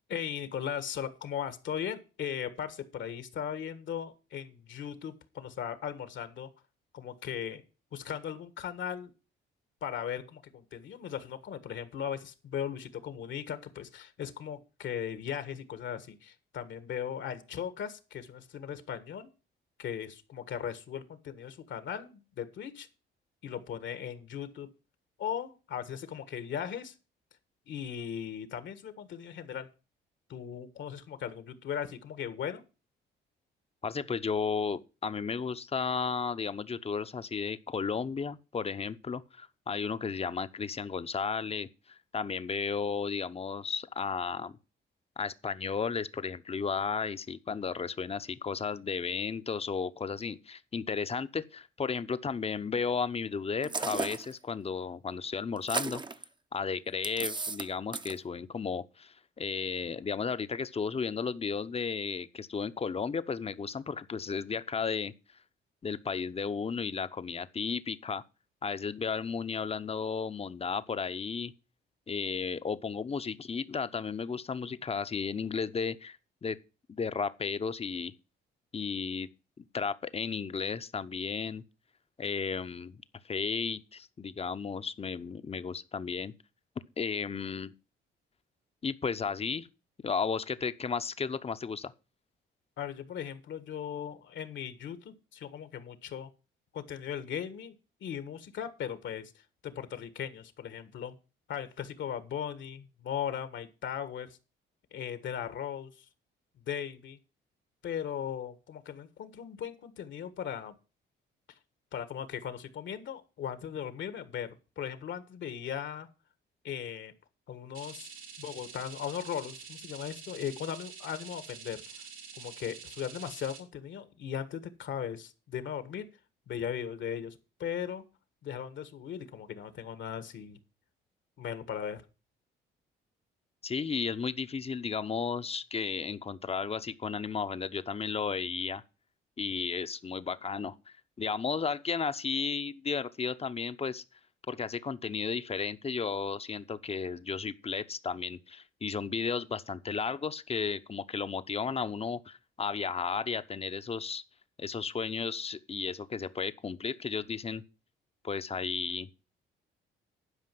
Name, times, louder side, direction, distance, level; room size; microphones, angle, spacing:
voice 1, 0.1-6.5 6.9-7.6 7.9-9.1 9.8-19.3 19.8-22.9 23.4-24.7 25.2-26.9 27.7-29.7 30.3-32.6 92.8-96.3 96.7-97.7 98.0-99.3 99.6-101.2 101.5-104.3 104.9-105.9 106.7-107.2 107.8-110.7 111.9-116.1 116.6-117.1 117.5-118.1 118.4-121.8 122.4-126.1 126.5-127.3 127.6-128.0 128.4-130.6 131.4-132.0, left 9 dB, 70° left, 1.5 m, -38 dB
voice 2, 33.8-44.6 45.2-56.0 56.5-65.1 65.8-68.2 68.6-71.5 72.1-76.6 76.9-78.1 78.7-79.3 79.7-81.6 82.2-86.3 87.0-87.7 88.8-89.7 90.0-91.9 133.6-138.8 139.4-144.0 144.5-154.2 154.6-157.6 158.2-159.1, left 5 dB, 30° left, 0.8 m, -34 dB
sound 1, 53.6-54.3 55.6-56.2 57.0-57.7 57.9-58.2, right 4 dB, 25° right, 0.8 m, -34 dB
sound 2, 117.7-123.6, right 6 dB, 80° right, 3.2 m, -47 dB
11.5 x 5.1 x 7.5 m
cardioid pair, 90°, 20 cm